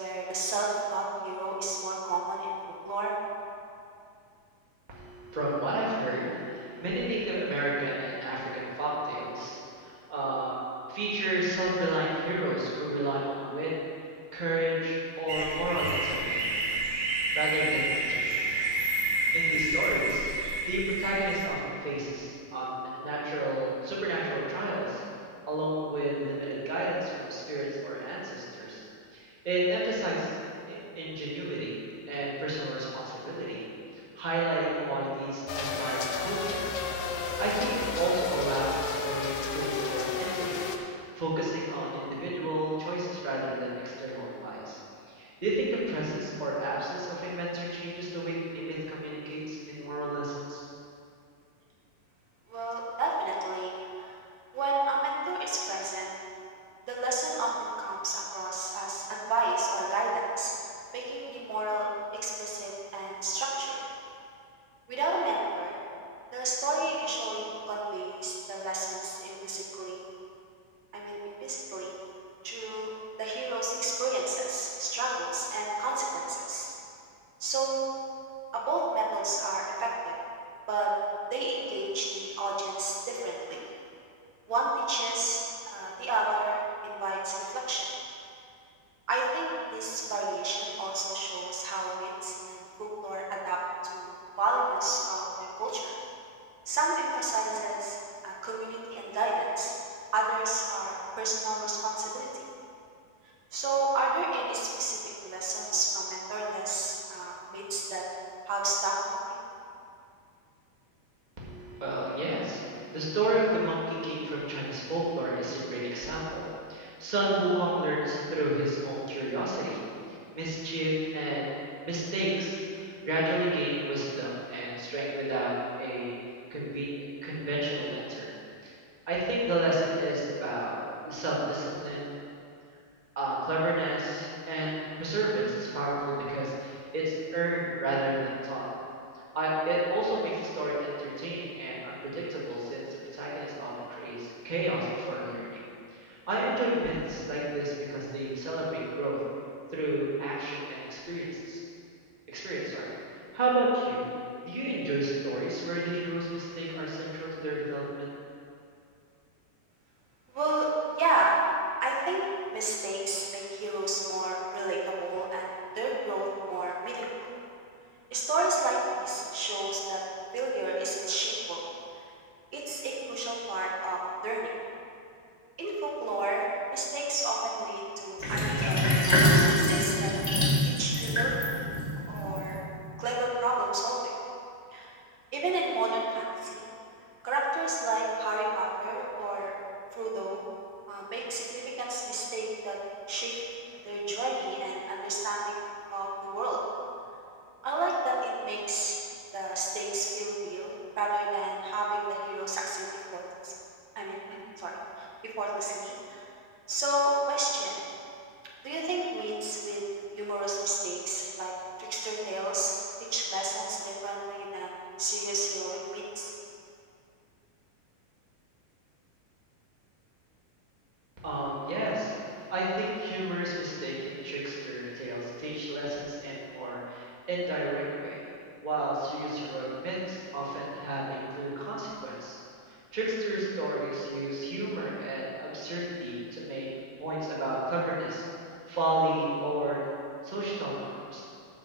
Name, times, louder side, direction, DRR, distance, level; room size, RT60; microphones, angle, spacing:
voice 1, 0.0-2.5 2.8-3.1 52.5-54.2 54.5-56.1 56.9-60.5 60.9-61.9 62.2-63.8 64.9-65.8 66.3-70.0 70.9-72.0 72.4-72.9 73.2-76.7 77.4-77.8 78.5-80.2 80.7-80.9 81.3-83.6 84.5-85.4 85.7-87.9 89.1-93.6 93.9-95.9 96.7-98.0 98.2-99.7 100.1-102.3 103.5-108.0 108.5-109.0 109.3-109.4 160.3-160.7 161.0-161.4 161.8-162.2 162.5-167.3 168.1-170.0 170.3-171.6 172.5-174.5 175.6-180.1 180.6-181.7 182.1-182.6 183.0-184.1 184.7-184.9 185.3-186.7 187.2-189.5 189.9-190.4 190.9-192.8 193.1-193.4 193.8-196.6 197.6-199.0 199.3-203.5 204.0-206.2 206.7-207.8 208.6-209.8 210.1-211.5 211.8-212.8 213.1-216.3, right 2 dB, 65° right, -3 dB, 2.2 m, -31 dB
voice 2, 4.9-10.6 10.9-13.7 14.3-16.5 17.3-18.4 19.3-25.0 25.5-28.8 29.1-30.3 30.7-31.8 32.1-33.7 33.9-36.7 37.2-40.6 41.1-44.8 45.1-50.6 111.4-119.8 120.1-121.5 121.8-126.2 126.5-128.3 128.6-128.7 129.1-132.1 133.1-138.7 139.1-145.6 145.9-149.2 149.7-151.6 152.3-153.0 153.3-154.0 154.4-158.1 221.2-228.2 228.6-232.4 232.7-236.7 237.0-238.3 238.7-239.9 240.2-241.2, right 1 dB, 45° right, -6 dB, 0.5 m, -32 dB
Tropical Dawn, 15.3-21.5, right 2 dB, 90° right, 3.0 m, -29 dB
sound 1, 35.5-40.8, left 5 dB, 85° left, 2.4 m, -32 dB
Sink (filling or washing), 178.2-182.9, left 1 dB, 15° left, 1.3 m, -25 dB
9.6 x 5.1 x 6.9 m, 2.4 s
omnidirectional pair, 3.9 m